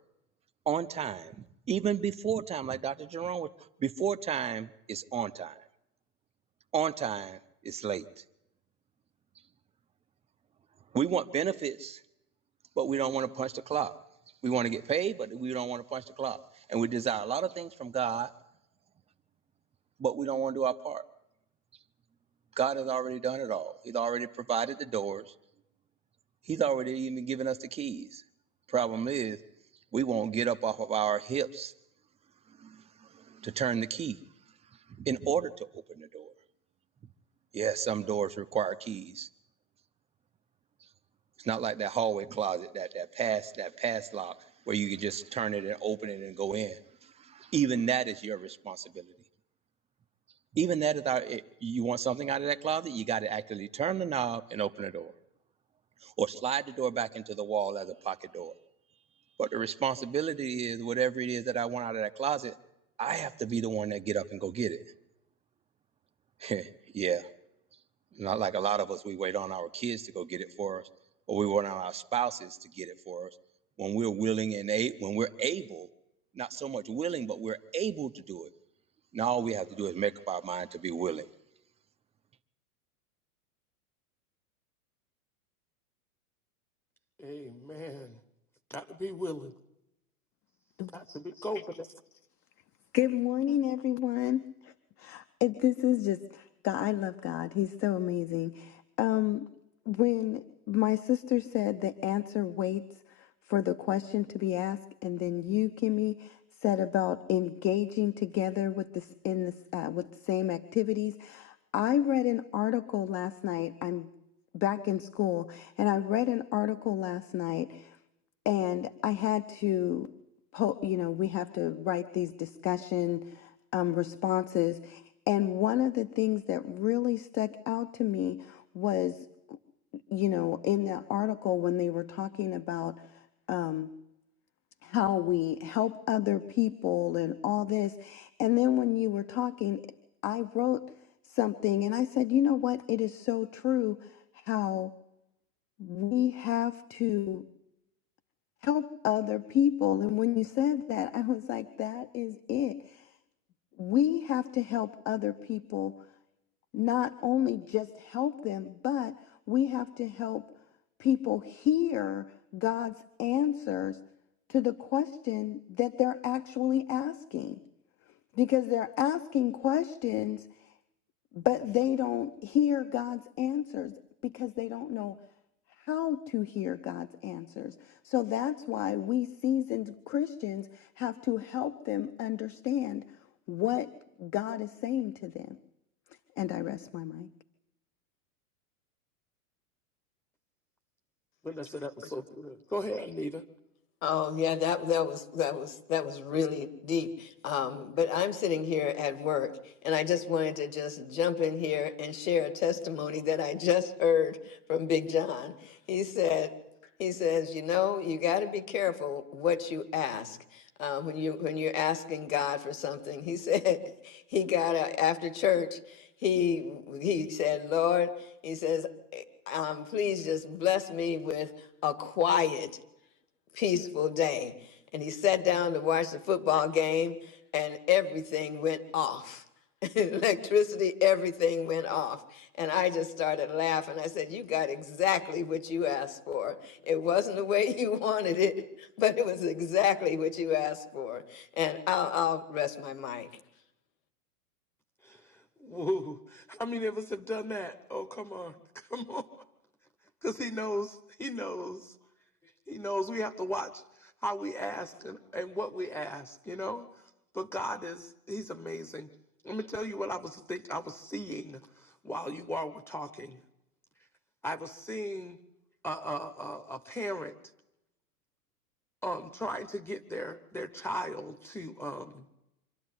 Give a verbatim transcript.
On time, even before time, like Doctor Jerome was, before time is on time. On time is late. We want benefits, but we don't want to punch the clock. We want to get paid, but we don't want to punch the clock. And we desire a lot of things from God, but we don't want to do our part. God has already done it all. He's already provided the doors. He's already even given us the keys. Problem is, we won't get up off of our hips to turn the key in order to open the door. Yes, some doors require keys. It's not like that hallway closet, that, that pass, that pass lock where you can just turn it and open it and go in. Even that is your responsibility. Even that is our, you want something out of that closet, you got to actually turn the knob and open the door. Or slide the door back into the wall as a pocket door. But the responsibility is whatever it is that I want out of that closet, I have to be the one that get up and go get it. Yeah. Not like a lot of us, we wait on our kids to go get it for us, or we wait on our spouses to get it for us when we're willing and a- when we're able, not so much willing, but we're able to do it. Now all we have to do is make up our mind to be willing. Amen. Got to be willing. Got to be go for that. Good morning, everyone. It, this is just God. I love God. He's so amazing. Um, when my sister said the answer waits for the question to be asked, and then you, Kimmy, said about engaging together with this in this uh, with the same activities. I read an article last night. I'm back in school, and I read an article last night, and I had to, po- you know, we have to write these discussion um, responses. And one of the things that really stuck out to me was, you know, in that article when they were talking about um, how we help other people and all this. And then when you were talking, I wrote something and I said, you know what? It is so true how we have to help other people. And when you said that, I was like, that is it. We have to help other people, not only just help them, but we have to help people hear God's answers to the question that they're actually asking. Because they're asking questions, but they don't hear God's answers because they don't know how to hear God's answers. So that's why we seasoned Christians have to help them understand what God is saying to them. And I rest my mic. Vanessa, that was so good. Go ahead, Anita. Oh yeah, that that was that was that was really deep. Um, but I'm sitting here at work, and I just wanted to just jump in here and share a testimony that I just heard from Big John. He said, he says, you know, you got to be careful what you ask. Uh, when you when you're asking God for something, he said he got a, after church. He he said, Lord, he says, um, please just bless me with a quiet, peaceful day. And he sat down to watch the football game, and everything went off. Electricity, everything went off. And I just started laughing. I said, you got exactly what you asked for. It wasn't the way you wanted it, but it was exactly what you asked for. And I'll, I'll rest my mic. Woo. How many of us have done that? Oh, come on, come on. Because he knows, he knows, he knows we have to watch how we ask and, and what we ask, you know? But God is, he's amazing. Let me tell you what I was think I was seeing while you all were talking. I was seeing a, a, a, a parent um, trying to get their, their child to um,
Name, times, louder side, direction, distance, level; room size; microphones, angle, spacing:
voice 1, 0.7-3.5 3.8-5.6 6.7-8.0 10.9-12.0 12.8-13.9 14.4-16.4 16.7-18.3 20.0-21.0 22.6-25.3 26.5-28.2 28.7-29.4 29.9-31.7 32.6-32.8 33.1-34.2 35.0-36.3 37.5-39.3 41.4-44.3 44.7-46.8 47.2-49.1 50.5-55.1 56.0-58.5 59.4-62.5 63.0-64.8 66.4-66.7 66.9-67.3 68.1-70.8 71.3-73.3 73.8-75.9 76.3-78.5 79.1-81.2, right 8 dB, 15° right, 0.7 m, -31 dB
voice 2, 87.2-88.2 88.7-89.5 90.9-91.9 93.5-93.6 191.4-193.5 245.0-249.3 250.2-252.0 252.7-256.9 257.3-259.1 259.4-263.4 264.4-265.4 265.8-267.3 269.0-272.2, equal, 5° left, 1.0 m, -37 dB
voice 3, 92.9-94.7 95.0-99.5 99.9-102.8 103.1-114.1 114.5-118.0 118.4-120.1 120.5-129.3 130.1-133.2 133.5-133.9 134.8-139.8 140.2-140.8 141.3-144.9 145.8-147.5 148.6-153.1 153.8-155.9 156.7-160.4 161.0-162.3 162.5-162.9 163.2-164.0 164.5-167.6 168.3-170.5 171.3-173.9 174.2-175.1 175.8-183.0 183.5-183.9 184.2-185.6 186.4-187.3, left 13 dB, 30° left, 0.9 m, -30 dB
voice 4, 194.0-199.5 199.8-206.5 207.0-218.1 218.4-221.5 221.8-222.7 223.5-224.5 224.9-229.4 229.8-243.3, left 9 dB, 60° left, 2.5 m, -29 dB
25.5 x 12.5 x 9.7 m
hypercardioid pair, 120°, 45 cm